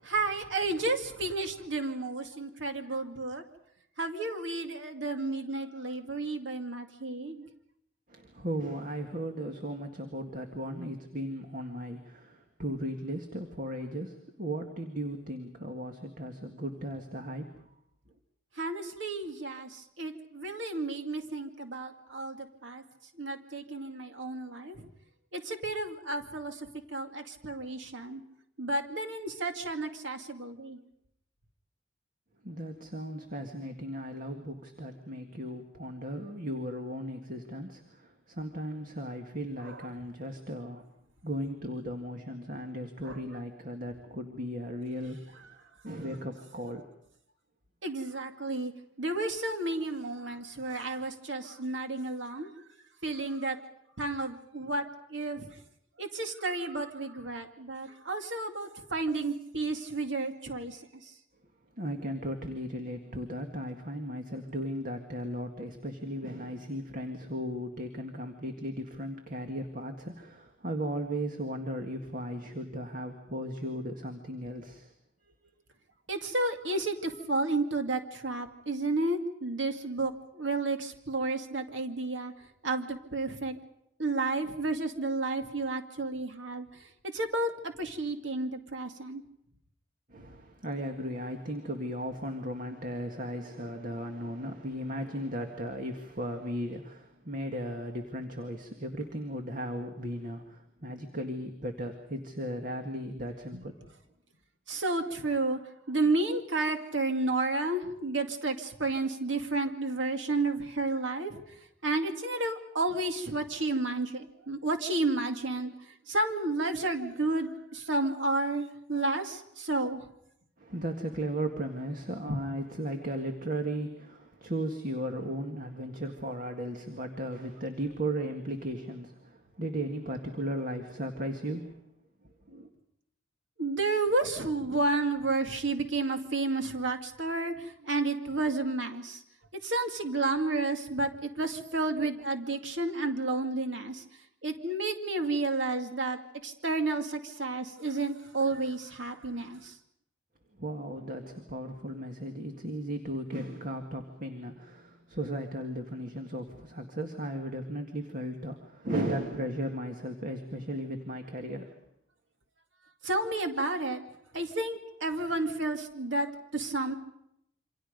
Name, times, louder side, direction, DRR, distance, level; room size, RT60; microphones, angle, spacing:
voice 1, 0.0-3.4 4.0-7.4 18.6-22.8 23.2-24.8 25.3-28.2 28.6-30.8 39.6-39.9 43.0-43.2 47.8-48.7 49.0-52.5 53.0-53.6 54.0-54.8 55.1-55.5 56.0-61.1 76.1-82.3 82.6-83.6 84.0-87.5 87.8-89.2 103.5-103.6 104.7-105.6 105.9-115.7 116.1-120.1 122.3-122.4 133.6-139.2 139.5-144.0 144.4-149.8 163.0-164.0 164.3-166.9, right 2 dB, 80° right, 5 dB, 2.3 m, -31 dB
voice 2, 8.1-17.5 32.4-40.8 41.2-45.5 45.8-46.8 61.8-74.9 90.1-103.8 120.6-131.8 132.5-132.7 150.6-161.8, right 1 dB, 45° right, 4 dB, 1.9 m, -36 dB
28.0 x 25.5 x 5.2 m, 0.75 s
head